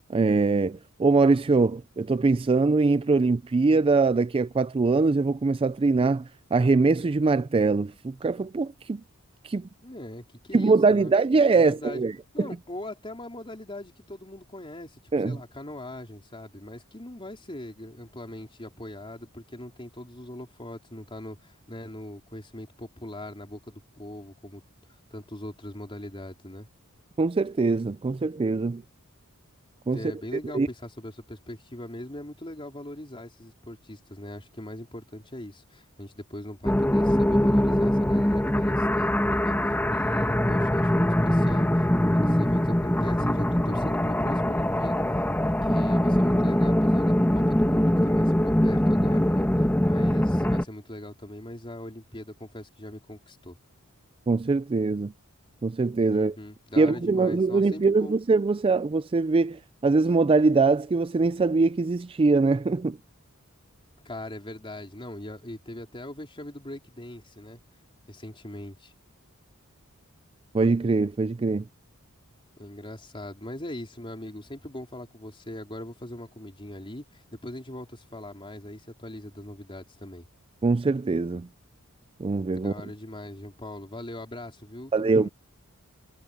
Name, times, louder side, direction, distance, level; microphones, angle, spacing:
voice 1, 0.1-9.0 9.4-9.7 10.5-12.5 15.1-15.4 27.2-28.8 29.9-30.0 30.5-30.7 54.3-55.1 55.6-56.4 56.8-63.0 70.5-71.6 80.6-81.5 82.2-82.7 84.9-85.3, right 3 dB, 25° right, 0.4 m, -23 dB
voice 2, 9.8-11.1 11.6-12.0 12.3-24.6 25.1-26.7 29.9-45.0 45.4-53.6 56.1-58.2 64.0-67.6 68.1-68.9 72.6-80.3 82.6-85.3, left 1 dB, 25° left, 4.0 m, -41 dB
sound 1, 36.6-50.6, left 1 dB, 10° left, 1.2 m, -23 dB
head